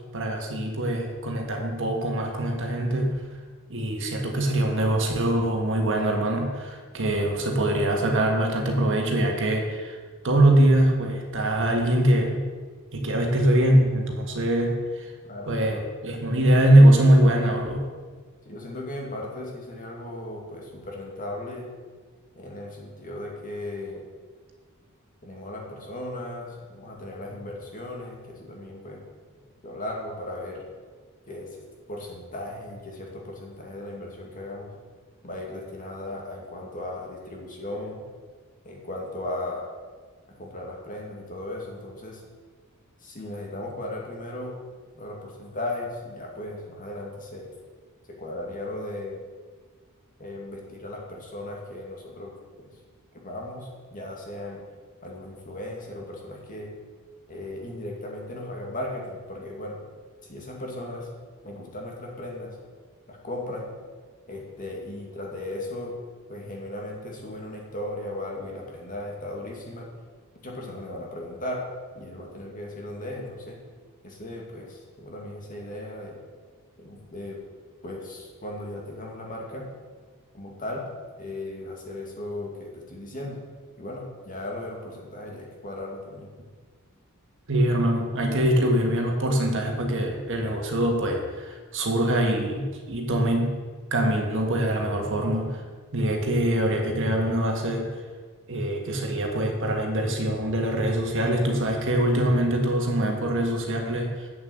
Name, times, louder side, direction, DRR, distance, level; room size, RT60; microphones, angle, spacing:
voice 1, 0.1-3.1 3.7-10.0 10.2-12.4 12.9-15.1 15.5-17.9 87.5-93.6 93.9-95.6 95.9-97.9 98.5-104.3, right 1 dB, 60° right, 2 dB, 1.8 m, -23 dB
voice 2, 15.2-15.8 18.4-21.7 22.3-24.1 25.2-29.0 29.6-30.6 31.3-31.6 31.9-34.7 35.2-38.0 38.6-39.6 40.4-42.2 43.0-44.5 44.9-47.5 48.2-49.2 50.2-52.3 52.6-52.7 53.2-54.6 55.0-56.7 57.3-59.8 60.2-61.1 61.4-62.6 63.1-63.7 64.3-65.9 66.3-69.9 70.4-71.6 71.9-73.6 74.0-76.2 76.8-77.4 77.8-79.7 80.3-80.8 81.2-83.4 83.8-86.3, left 1 dB, 40° left, -1 dB, 2.3 m, -36 dB
8.1 x 7.4 x 8.0 m, 1.5 s
head